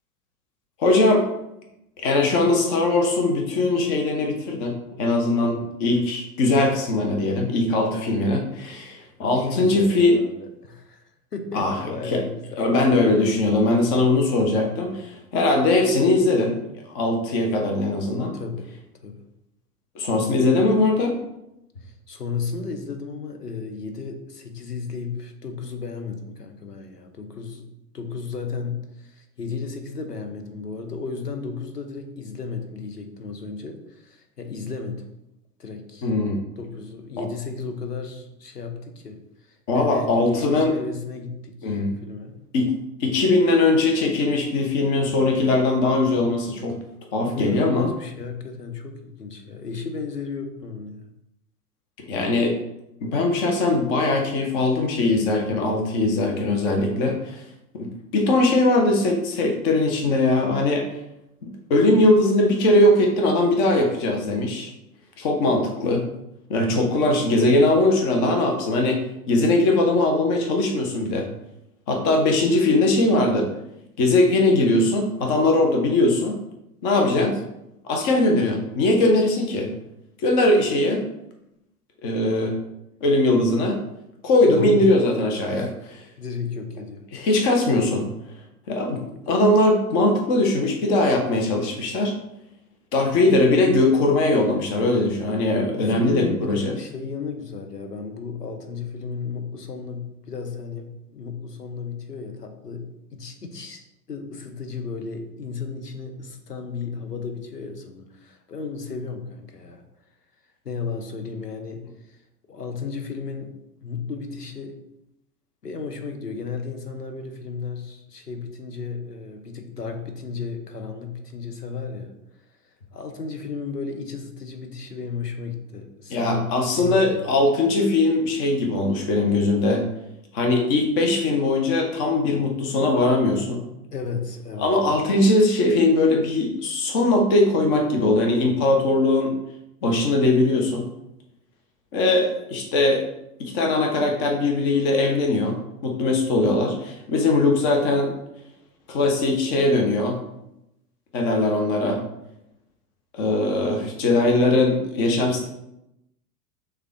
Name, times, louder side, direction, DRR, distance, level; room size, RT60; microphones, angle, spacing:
voice 1, 0.8-1.3 2.0-10.2 11.5-11.8 12.0-12.2 12.6-16.6 16.9-18.4 20.0-21.2 36.0-36.4 39.7-40.7 41.6-41.9 42.5-42.7 43.0-46.7 47.1-47.9 52.1-52.6 53.0-57.4 57.7-60.9 61.4-64.7 65.2-66.0 66.5-71.3 71.9-73.5 74.0-76.4 76.8-77.3 77.8-79.7 80.2-81.1 82.0-82.5 83.0-83.8 84.2-85.7 87.1-88.1 88.7-92.1 92.9-96.7 126.1-129.9 130.3-133.6 134.6-139.3 139.8-140.9 141.9-143.0 143.4-145.6 145.8-148.1 148.9-150.2 151.1-152.0 153.1-155.5, left 2 dB, 15° left, 2 dB, 0.3 m, -20 dB
voice 2, 9.3-11.0 11.3-12.8 18.3-18.7 19.0-19.2 21.8-27.7 27.9-35.0 35.6-36.1 36.6-39.2 39.5-42.4 47.3-51.1 77.0-77.3 84.5-85.0 85.5-87.1 95.8-103.8 104.1-109.8 110.6-112.2 112.5-113.5 113.8-114.8 115.6-122.1 122.6-126.5 126.8-127.4 133.9-135.1, left 5 dB, 90° left, 7 dB, 0.7 m, -34 dB
6.4 x 2.2 x 3.6 m, 0.86 s
figure-of-eight pair, 95°, 46 cm